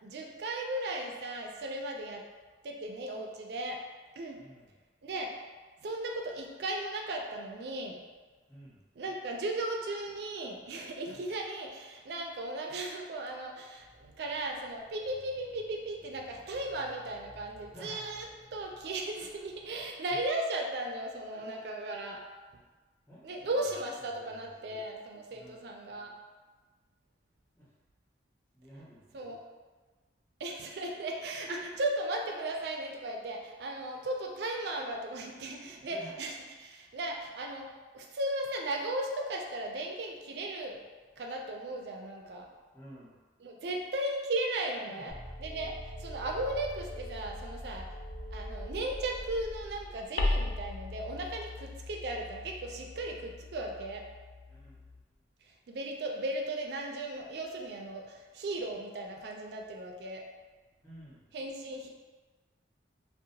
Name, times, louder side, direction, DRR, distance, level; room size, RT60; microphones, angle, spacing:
voice 1, 0.0-2.2 2.6-3.8 4.2-4.4 5.0-5.3 5.8-8.0 9.0-18.3 18.5-22.2 23.2-26.1 29.1-29.4 30.4-40.8 41.2-42.5 43.4-45.1 45.4-45.7 46.0-47.9 48.2-54.0 55.5-60.2 61.3-61.9, right 1 dB, 60° right, 1 dB, 0.3 m, -36 dB
voice 2, 4.4-4.7 8.5-8.8 11.1-11.3 17.7-18.0 20.1-20.2 21.3-21.6 23.1-23.6 24.1-24.8 25.3-25.7 27.5-27.7 28.5-29.3 35.8-36.1 42.7-43.1 44.9-45.1 45.6-45.7 54.5-55.0 60.8-61.2, equal, 20° left, -14 dB, 1.4 m, -52 dB
Bicycle / Mechanisms, 13.8-19.9, left 1 dB, ahead, 0.5 m, -59 dB
sound 1, 45.1-50.1, equal, 35° left, 0.9 m, -43 dB
sound 2, 50.2-55.0, left 2 dB, 85° left, 0.4 m, -36 dB
2.7 x 2.1 x 2.7 m, 1.3 s
head